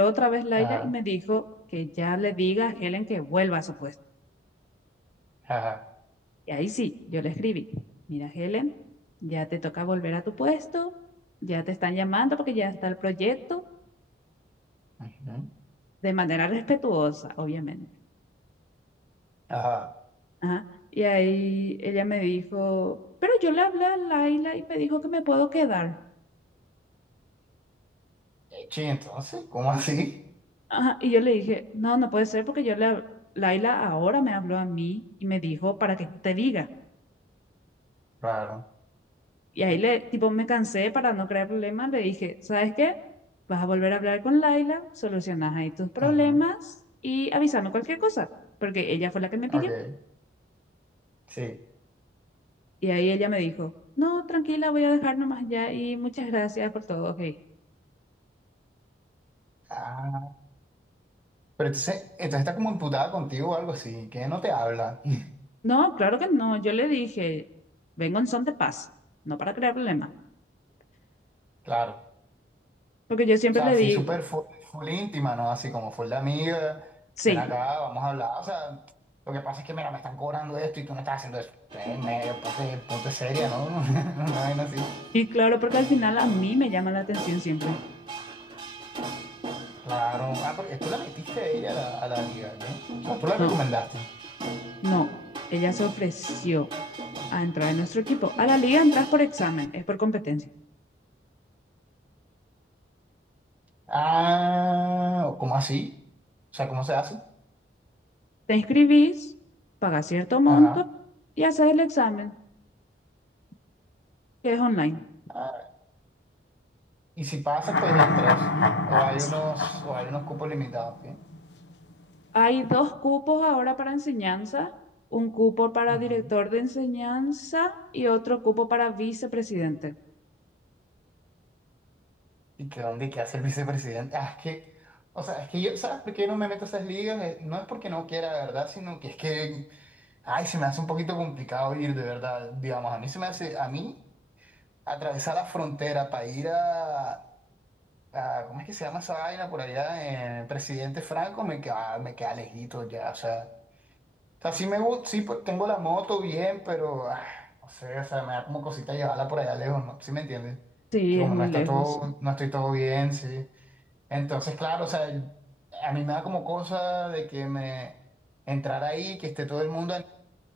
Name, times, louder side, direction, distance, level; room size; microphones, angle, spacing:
voice 1, 0.0-1.4 1.7-3.9 6.5-7.6 8.1-8.7 9.2-10.9 11.4-13.6 16.0-17.8 20.4-20.6 21.0-25.9 30.7-33.0 33.4-36.7 39.6-42.9 43.5-46.7 47.0-48.3 48.6-49.7 52.8-53.7 54.0-57.3 65.6-67.4 68.0-68.8 69.3-70.1 73.1-74.1 77.2-77.4 85.1-87.8 93.4-93.5 94.8-95.1 95.5-96.7 97.3-100.5 108.5-109.1 109.8-110.7 111.4-112.3 114.4-115.0 122.3-124.7 125.1-129.9 160.9-161.9, left 2 dB, 40° left, 1.2 m, -25 dB
voice 2, 0.6-0.9 5.4-5.8 15.0-15.5 19.5-19.9 28.5-30.2 38.2-38.6 46.0-46.4 49.5-50.0 51.3-51.6 59.7-60.3 61.6-65.3 71.6-72.0 73.6-74.4 74.7-76.9 77.3-78.8 79.3-84.9 89.8-94.1 103.9-105.9 106.5-107.2 110.5-110.8 115.3-115.7 117.2-118.5 118.9-121.2 125.9-126.2 132.6-143.9 144.9-147.2 148.1-153.5 154.4-160.6 161.1-163.5 164.1-165.3 165.7-167.9 168.5-170.0, right 1 dB, 10° right, 1.0 m, -30 dB
sound 1, 81.7-99.7, right 3 dB, 30° right, 3.6 m, -37 dB
sound 2, 117.6-121.0 121.3-121.4, left 3 dB, 90° left, 1.1 m, -24 dB
28.5 x 25.0 x 5.3 m
head